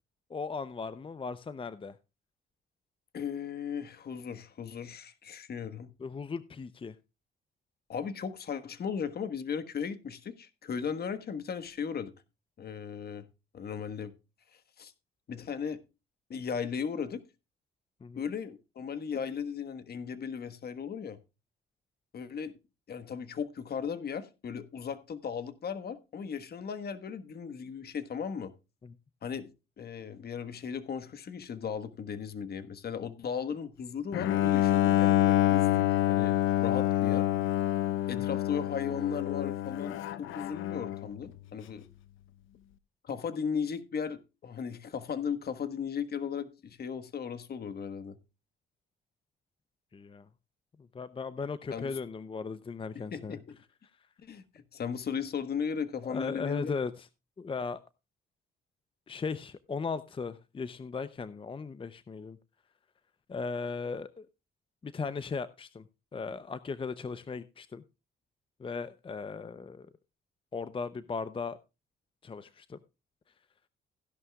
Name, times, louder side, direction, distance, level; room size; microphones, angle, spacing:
voice 1, 0.3-2.0 6.0-7.0 18.0-18.2 28.8-28.9 38.1-38.3 49.9-50.3 50.9-53.4 56.0-56.9 57.4-57.8 59.1-62.4 63.3-64.3 64.8-65.8 66.1-67.8 68.6-69.9 70.5-71.6 72.2-72.8, left 5 dB, 25° left, 0.6 m, -37 dB
voice 2, 3.1-5.9 7.9-12.1 12.6-13.3 13.5-14.1 14.5-14.9 15.3-15.8 16.3-17.2 18.2-21.2 22.1-22.5 22.9-28.5 29.2-29.5 29.8-37.3 38.1-41.9 43.0-48.2 51.7-52.0 52.9-53.6 54.2-56.7, left 7 dB, 50° left, 1.4 m, -36 dB
Bowed string instrument, 34.1-41.1, left 13 dB, 85° left, 0.8 m, -27 dB
15.5 x 11.0 x 2.3 m
cardioid pair, 90°, 20 cm